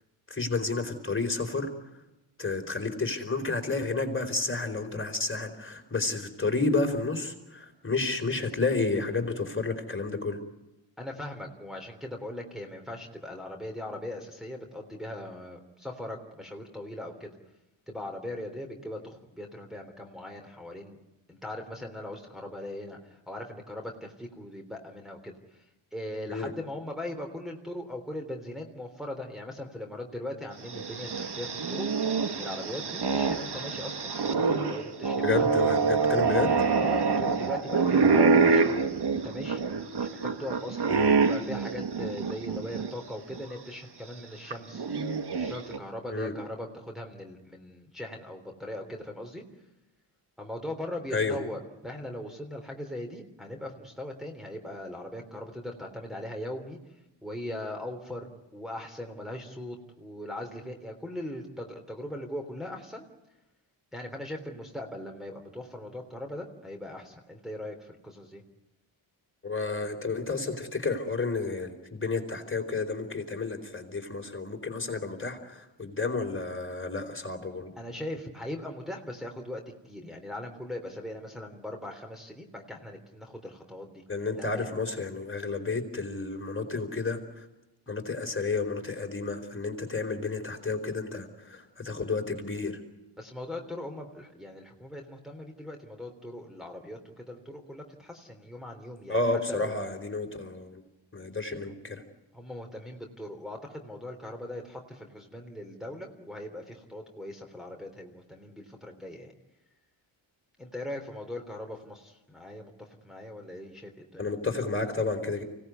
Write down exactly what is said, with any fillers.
مفيش بنزينة في الطريق سفر ت- تخليك تشحن. ممكن هتلاقي هناك بقى في الساحل لو انت رايح الساحل، بس في الطريق بقى في النص مش مش هتلاقي حاجات بتوفر لك الكلام ده كله. انا فاهمك، وعشان كده بقول لك هي ما ينفعش تبقى العربيه دي عربيه اساسيه بتقضي بيها سفرك مشاوير طويله او كده. تبقى عربيه رياضيه بتجيبها تخرج بيها تروح بيها مكان معين حوالين. انت عارف مثلا ان انا لو عوزت كهرباء الاقي هنا، او عارف ان الكهرباء تكفيك ويتبقى منها وكده. إيه لحد ما هم بقى يبقى كل الطرق او كل البنزينات موفره ده. يعني مثلا في الامارات دلوقتي عاملين البنيه التحتيه في الطرق للعربيات بتشحن وانت ماشي اصلا. بتشحن بجد وانت بجد بتتكلم بجد. اه الطرق دلوقتي بقى فيها حاجات بتشحن وانت ماشي، مش محتاج تقف اصلا. وبقى فيها حاجات آه، زي دوائر طاقه وكده ان هي بتشحن كمان من الشمس. مش شرط كهرباء، اللي هي امم. كهرباء بتاخدها من ال... من شاحن او بطاريه او كده، فاهم قصدي؟ الموضوع بره ايوه. بيتطور، فاحنا لو وصلنا لحاجه زي دي هنبقى في مستوى تاني. هيبقى العربيه الكهرباء تقدر تعتمد عليها يومي، وهي اوفر واحسن وملهاش صوت والعزل فيها، يعني كل التج... التجربه اللي جوه كلها احسن. يعني فانا شايف في المستقبل لما يبقى متوفر موضوع الكهرباء ده هيبقى احسن. انت ايه رايك في القصص دي؟ وانت انت اصلا تفتكر حوار ان البنيه التحتيه وكده ده ممكن يتعمل لك في قد ايه في مصر، وممكن اصلا يبقى متاح قدام ولا لا صعب برضه؟ انا شايف هيبقى متاح بس هياخد وقت كتير. يعني العالم كله يبقى سابقنا مثلا باربع خمس سنين، بعد كده احنا نبتدي ناخد الخطوات دي لان اللي انت عارف احنا. مصر يعني اغلبيه المناطق وكده مناطق اثريه ومناطق قديمه، فان انت تعمل بنيه تحتيه وكده انت هتاخد وقت كبير. بس موضوع الطرق هم ب- يعني الحكومه بقت مهتمه بيه دلوقتي. موضوع الطرق العربيات وكده الطرق كلها بتتحسن يوم عن يوم. يعني اه اه حتى لو بصراحه دي نقطه ما نقدرش ننكرها. هم مهتمين بالطرق، واعتقد موضوع الكهرباء ده يتحط في الحسبان للدوله، وهيبقى فيه خطوات كويسه في العربيات هيبقوا مهتمين بيه الفتره الجايه يعني. انت ايه رايك في موضوع الكهرباء في مصر؟ معايا متفق معايا ولا ايه؟ شايف ايه الدنيا؟ انا متفق معاك طبعا كده كده.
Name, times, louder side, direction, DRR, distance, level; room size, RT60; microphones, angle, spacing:
voice 1, 0.3-1.7 2.4-10.4 26.3-26.5 35.2-36.5 40.9-41.1 46.1-46.3 51.1-51.4 69.4-77.7 84.1-87.5 87.9-92.8 99.1-100.8 101.1-102.0 114.2-115.4, left 3 dB, 25° left, 4 dB, 4.4 m, -31 dB
voice 2, 11.0-17.4 17.9-21.0 21.3-25.6 25.9-31.9 32.3-35.9 36.8-39.6 40.1-40.9 41.2-44.9 45.3-49.4 50.4-63.1 63.9-68.4 77.8-84.0 84.4-84.7 93.2-99.7 101.5-101.6 102.3-109.3 110.6-114.3, left 1 dB, ahead, 0 dB, 3.5 m, -40 dB
sound 1, 30.7-42.9 43.3-43.4 44.5-45.8, right 4 dB, 50° right, 1.9 m, -26 dB
24.5 x 18.0 x 9.5 m, 0.97 s
cardioid pair, 60°, 50 cm